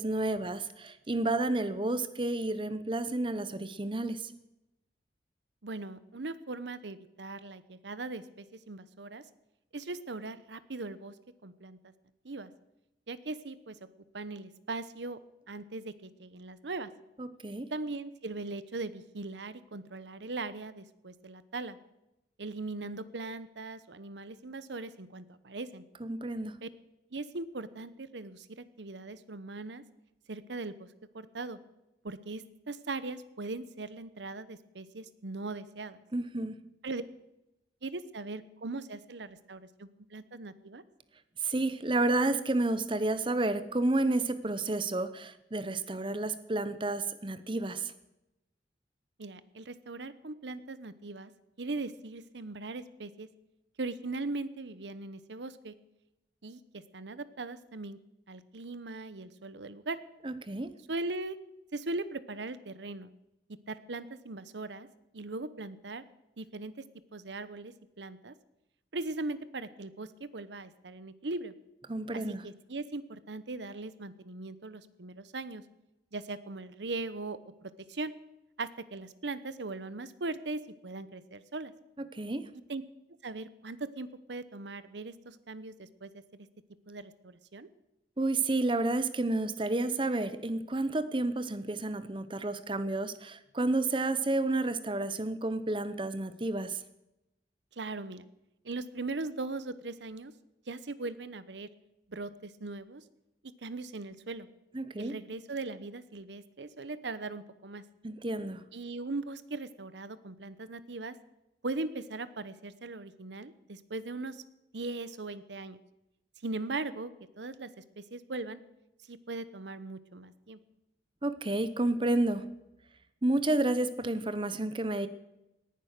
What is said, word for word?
nuevas invadan el bosque y reemplacen a las originales. Bueno, una forma de evitar la llegada de especies invasoras es restaurar rápido el bosque con plantas nativas, ya que así pues ocupan el espacio antes de que lleguen las nuevas. Ok, También sirve el hecho de vigilar y controlar el área después de la tala, eliminando plantas o animales invasores en cuanto aparecen. comprendo. Pero sí es importante reducir actividades humanas cerca del bosque cortado, porque estas áreas pueden ser la entrada de especies no deseadas. Ujú. Pero dime, ¿quieres saber cómo se hace la restauración con plantas nativas? Sí, la verdad es que me gustaría saber cómo en ese proceso de restaurar las plantas nativas. Mira, el restaurar con plantas nativas quiere decir sembrar especies que originalmente vivían en ese bosque y que están adaptadas también al clima y el suelo del lugar. Ok, Suele se suele preparar el terreno, quitar plantas invasoras y luego plantar diferentes tipos de árboles y plantas, precisamente para que el bosque vuelva a estar en equilibrio. Así comprendo. que sí es importante darles mantenimiento los primeros años, ya sea como el riego o protección, hasta que las plantas se vuelvan más fuertes y puedan crecer solas. Ok. ¿Y te interesa saber cuánto tiempo puede tomar ver estos cambios después de hacer este tipo de restauración? Uy, sí, la verdad es que me gustaría saber en cuánto tiempo se empiezan a notar los cambios cuando se hace una restauración con plantas nativas. Claro, mira, en los primeros dos o tres años ya se vuelven a ver brotes nuevos y cambios en el suelo. Ok, El regreso de la vida silvestre suele tardar un poco más, entiendo. y un bosque restaurado con plantas nativas puede empezar a parecerse al original después de unos diez o veinte años. Sin embargo, que todas las especies vuelvan sí puede tomar mucho más tiempo. Ok, comprendo. Muchas gracias por la información que me di.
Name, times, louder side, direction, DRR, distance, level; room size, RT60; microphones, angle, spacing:
voice 1, 0.0-4.3 17.2-17.7 26.0-26.6 36.1-36.6 41.4-47.9 60.2-60.7 71.9-72.4 82.0-82.5 88.2-96.8 104.7-105.1 108.0-108.6 121.2-122.4 123.2-125.1, right 2 dB, 30° right, 13 dB, 0.9 m, -30 dB
voice 2, 5.6-9.2 9.7-11.1 11.4-11.9 12.2-12.5 13.1-13.8 14.1-15.2 15.5-16.9 17.7-21.8 22.4-25.8 26.6-26.7 27.1-29.8 30.3-30.9 31.1-31.6 32.0-36.0 36.8-37.0 37.8-40.8 49.2-51.3 51.6-53.3 53.8-55.8 56.4-58.0 58.3-60.0 60.9-61.4 61.7-63.1 63.5-64.9 65.1-66.0 66.4-66.7 67.1-68.3 68.9-71.5 72.1-75.6 76.1-78.1 78.6-81.7 82.7-82.8 83.2-86.5 86.9-87.7 97.8-98.3 98.6-100.3 100.7-101.7 102.1-103.0 103.6-104.5 105.0-107.8 108.7-111.2 111.6-114.4 114.7-115.8 116.4-117.1 117.4-118.6 119.1-120.6, right 3 dB, 85° right, 15 dB, 1.0 m, -39 dB
19.0 x 10.5 x 6.6 m, 0.92 s
head